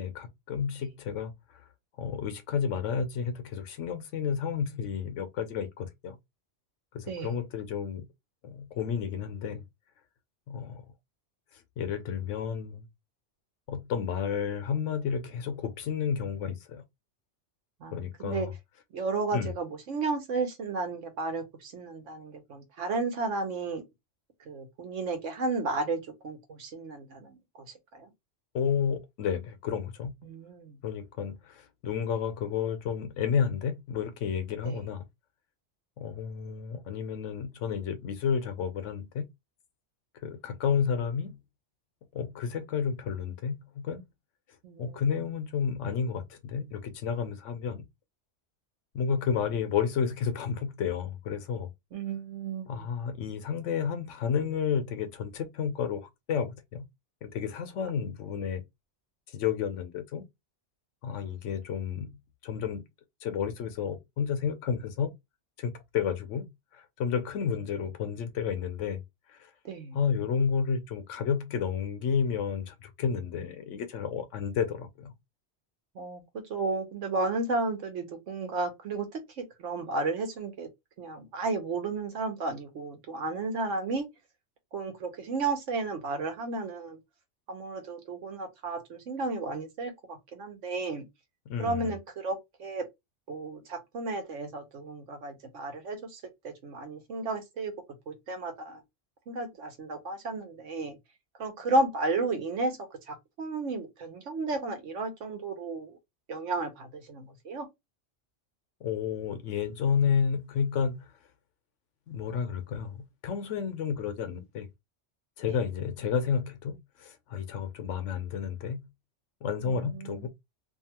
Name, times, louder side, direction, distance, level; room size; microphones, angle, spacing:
voice 1, 0.0-1.3 2.0-6.2 6.9-8.1 8.4-9.6 10.5-10.8 11.8-12.8 13.7-16.8 17.9-18.5 19.3-19.5 28.5-30.1 30.8-35.0 36.0-39.2 40.2-41.4 42.1-44.0 44.8-47.8 48.9-51.7 52.7-56.8 57.2-58.6 59.3-60.2 61.0-62.1 62.4-62.8 63.2-65.1 65.6-69.0 69.9-75.1 91.5-92.0 108.8-111.0 112.1-114.7 115.4-118.8 119.4-120.3, left 7 dB, 90° left, 1.0 m, -31 dB
voice 2, 7.1-7.4 17.8-18.5 18.9-23.8 24.5-28.1 30.2-30.8 34.6-34.8 44.6-45.0 51.9-52.9 69.6-70.0 75.9-80.7 81.0-84.1 84.7-87.0 87.5-91.0 91.6-92.8 93.3-97.7 98.1-98.8 99.3-101.0 101.4-102.8 103.1-105.9 106.3-107.7 115.5-115.6 119.6-120.3, right 3 dB, 90° right, 1.2 m, -33 dB
2.7 x 2.3 x 2.8 m
omnidirectional pair, 1.2 m